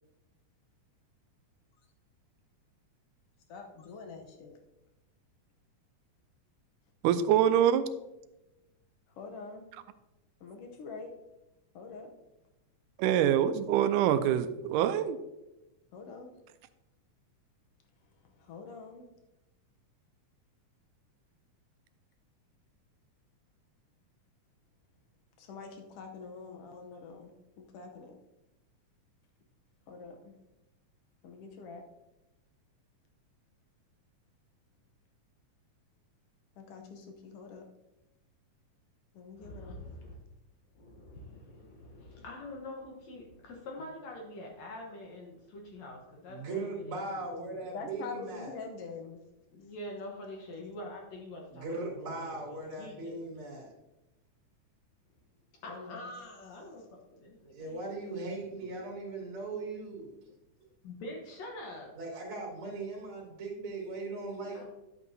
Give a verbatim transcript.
Stop doing that shit. What's going on? Hold on. I'm gonna get you right. Hold up. Yeah, what's going on? Cause what? Hold on. Hold on. Somebody keep clapping the room. I don't know though. Who clapping it? Hold up. Let me get you right. I got you, Suki. Hold up. Let me give it up. I don't know who keep, cause somebody gotta be an admin in Switchy House, cause that's goodbye. Where that that's beam at? Him then. Yeah, no funny shit. You, I think you want to talk goodbye. Where that beam at? Uh, uh, I don't fuck with this nigga. Yeah, why do you hate me? I don't even know you. Bitch, shut up. Like I got money in my dick big. Why you don't like?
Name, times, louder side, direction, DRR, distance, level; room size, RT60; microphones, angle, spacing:
voice 1, 3.5-4.6 9.2-9.7 10.4-11.1 11.7-12.1 15.9-16.3 18.4-19.1 25.4-28.1 29.9-30.4 31.2-31.8 36.6-37.6 39.1-39.8 47.7-49.2 55.7-56.1, left 4 dB, 80° left, 3 dB, 1.3 m, -45 dB
voice 2, 7.0-7.9 13.0-15.2, right 10 dB, 80° right, 11 dB, 2.1 m, -25 dB
voice 3, 39.4-40.2 40.8-47.7 49.5-53.2 55.6-56.8 57.1-57.9 58.3-58.8 60.8-61.9 64.5-64.6, left 1 dB, 65° left, 0 dB, 2.2 m, -45 dB
voice 4, 46.3-48.5 51.5-53.7 57.5-60.1 62.0-64.6, right 2 dB, 45° right, -2 dB, 3.4 m, -39 dB
10.5 x 8.4 x 2.7 m, 0.96 s
omnidirectional pair, 3.7 m